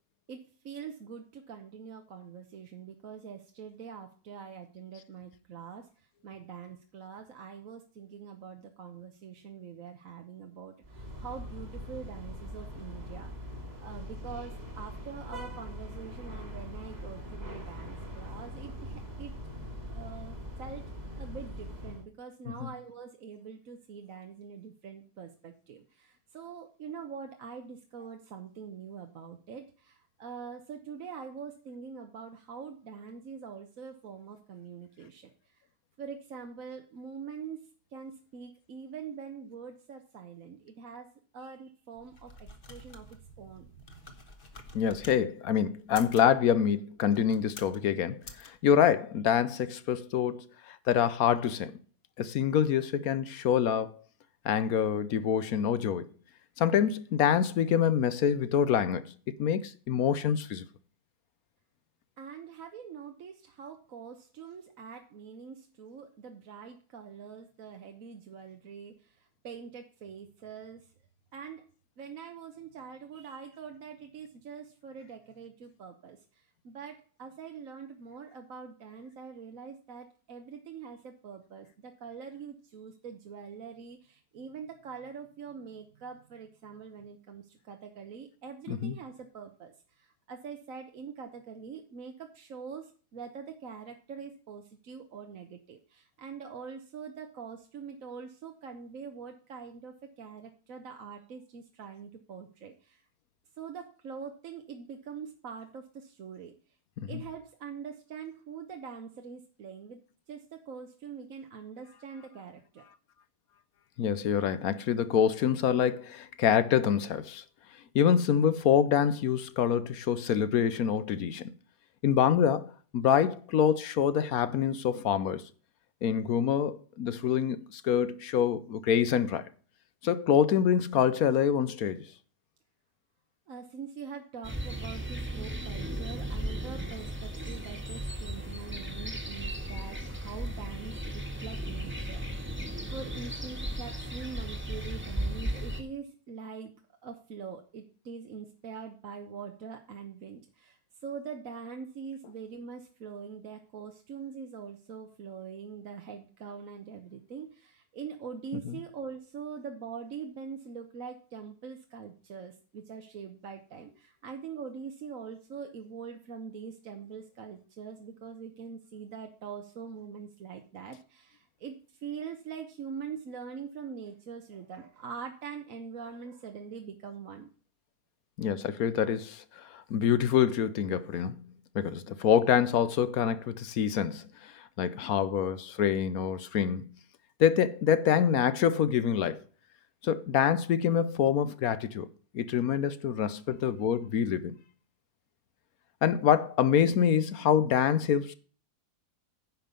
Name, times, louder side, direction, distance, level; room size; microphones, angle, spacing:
voice 1, 0.6-5.9 6.2-19.3 19.9-35.3 36.0-41.1 41.3-44.0 62.2-70.9 71.3-71.6 72.0-103.0 103.6-106.5 107.1-110.0 110.3-112.8 133.5-146.7 147.0-177.5, right 6 dB, 60° right, 1.3 m, -44 dB
sound 1, 10.8-22.1, equal, 25° right, 1.6 m, -42 dB
sound 2, 42.0-45.2 45.8-46.3 47.0-47.8 48.2-48.5, left 2 dB, 35° left, 1.5 m, -49 dB
voice 2, 44.7-48.2 48.6-50.4 50.9-51.7 52.2-54.0 54.4-56.1 56.6-60.6 88.7-89.0 107.1-107.2 114.0-117.4 117.9-121.5 122.0-125.4 126.0-129.5 130.0-132.1 178.4-179.4 179.9-181.4 181.7-184.3 184.8-186.9 187.4-189.4 190.0-192.1 192.3-194.6 196.0-198.3, left 8 dB, 70° left, 1.1 m, -26 dB
Subdued birds in wooded suburban village near Moscow, 134.4-145.8, right 1 dB, 5° right, 1.6 m, -36 dB
10.5 x 5.5 x 6.7 m
omnidirectional pair, 1.7 m